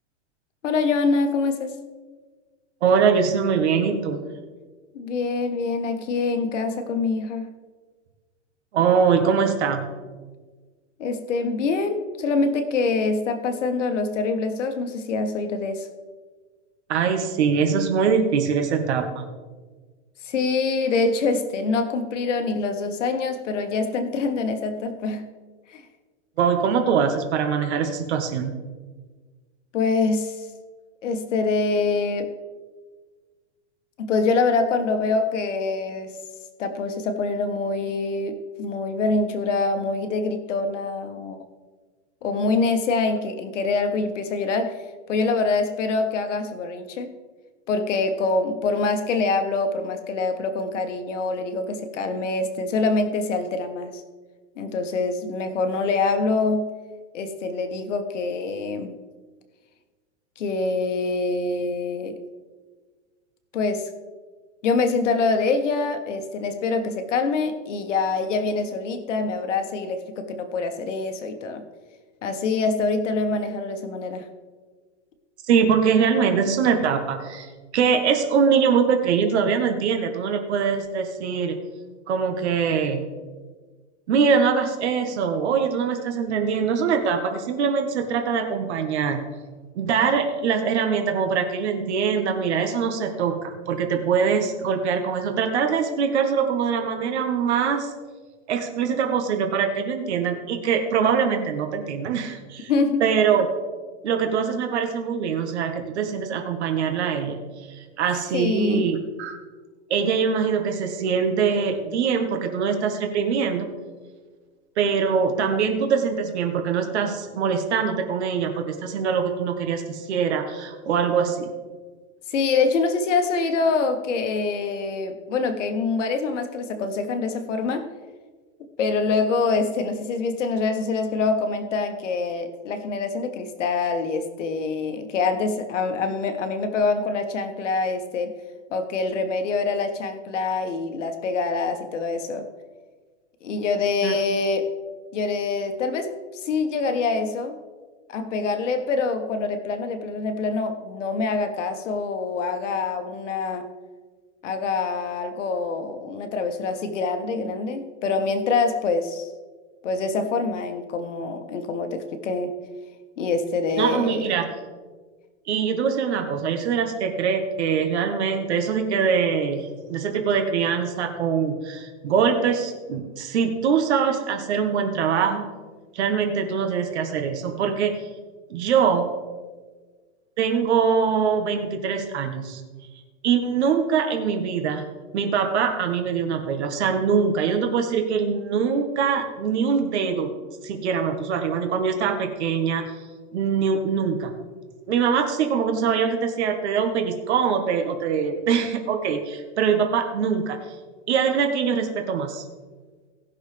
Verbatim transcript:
Hola Joana, ¿cómo estás? Hola, yo estoy muy bien, ¿y tú? Bien, bien, aquí en casa con mi hija. Oh, ¿y cómo está? Este, bien, solamente que está pasando Los Terribles dos, no sé si has oído de eso. Ay, sí, eso es muy difícil, esa etapa. Sí, de hecho, este, no ha cumplido ni los dos años, pero ya está entrando en esa etapa. Wow, ¿y cómo tú haces para manejar esa situación? Pues, este, de, pues yo la verdad cuando veo que está, pues, se está poniendo muy, muy berrinchuda, muy de gritona, o muy necia en, que, en querer algo y empieza a llorar, pues yo la verdad espero que haga su berrinche, porque con, por más que le hablo, por más que le hablo con cariño o le digo que se calme, este, solamente se altera más. Entonces, mejor no le hablo, este, le digo que, que, pues, yo me siento al lado de ella, este, espero que se calme y ya ella viene solita, me abraza y le explico que no puede hacer eso y todo. Así hasta ahorita lo he manejado de esa manera. Sí, porque realmente es una etapa que es un niño muy pequeño y todavía no entiende. Tú no le puedes decir como que, mira, no hagas eso, oye, tú no me estás entendiendo. Es una etapa que simplemente se trata de acompañar, dar las herramientas como para que ellos entiendan, mira, eso no se toca, porque te puedes golpear con eso. Tratar de explicárselo como de la manera más explícita posible para que ellos entiendan y que probablemente no te entiendan, pero lo que tú haces me parece muy bien, o sea, que tú te sientes a acompañarla a ella. Así Sí, ella yo imagino que se siente bien porque tú no la estás reprimiendo, pero también tú te sientes bien porque no estás molestándote con ella, porque está haciendo algo que tú no querías que hiciera o algo así. sí, de hecho no sé si has oído que, bueno, que hay varias mamás que les aconsejan de esa forma, pero luego, este, no sé si has visto en las redes sociales que luego comentan que la generación de cristal, y este, que antes a, a mí, me a mí me pegaban con la chancla, este, o que el remedio era la chancla y las pegadas y todo eso. Y yo de, yo de, tal vez sí llegaría a eso, a pegarle, pero cuando de plano, de plano, de plano no me haga caso o haga una, haga algo, una travesura así grande, grande. Pero mientras, pues, pues de esa forma, en como, en como te expliqué, y este No, de, mira, y yo te voy a decir una cosa, yo soy de las que cree que realmente eso de que de, de ese tipo de crianza con golpes, si tú sabes hacer un buen trabajo, realmente tú no tienes que hacer eso, porque yo tengo veintitrés años y nunca en mi vida mi papá a mí me dio una pela, o sea, nunca. Yo no te puedo decir que él nunca, ni un dedo siquiera me puso arriba, ni cuando yo estaba pequeña, ni, un- nunca. Mi mamá sí, como que tú sabes, yo te decía, te da un pellizcón o te, o te, ok, pero mi papá nunca. Y adivina quién yo respeto más.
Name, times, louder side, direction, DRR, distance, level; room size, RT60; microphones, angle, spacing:
voice 1, 0.6-1.8 4.9-7.5 11.0-15.9 20.2-25.3 25.7-25.8 29.7-30.5 31.0-32.3 34.0-36.1 36.6-41.4 42.2-44.8 45.1-47.1 47.7-54.0 54.6-56.7 57.1-58.9 60.4-62.1 63.5-63.8 64.6-71.6 72.2-74.3 102.7-103.1 108.3-108.9 122.3-127.9 128.8-138.3 138.7-142.4 143.4-144.7 145.1-146.1 146.4-147.6 148.1-153.6 154.4-159.3 159.8-162.5 163.2-164.3, left 4 dB, 90° left, 7 dB, 1.3 m, -25 dB
voice 2, 2.8-4.2 8.7-9.9 16.9-19.2 26.4-28.6 75.5-81.6 82.1-83.0 84.1-89.2 89.7-97.9 98.5-102.7 103.0-103.5 104.0-107.4 107.7-109.4 109.9-113.7 114.8-121.5 144.0-144.1 163.8-164.5 165.5-175.5 175.9-178.1 178.5-179.1 180.4-182.6 183.2-184.9 185.1-190.3 190.6-192.9 193.3-194.3 194.9-200.6 201.1-202.4, right 6 dB, 65° right, 4 dB, 1.5 m, -23 dB
18.5 x 6.3 x 3.4 m, 1.4 s
supercardioid pair, 160°, 36 cm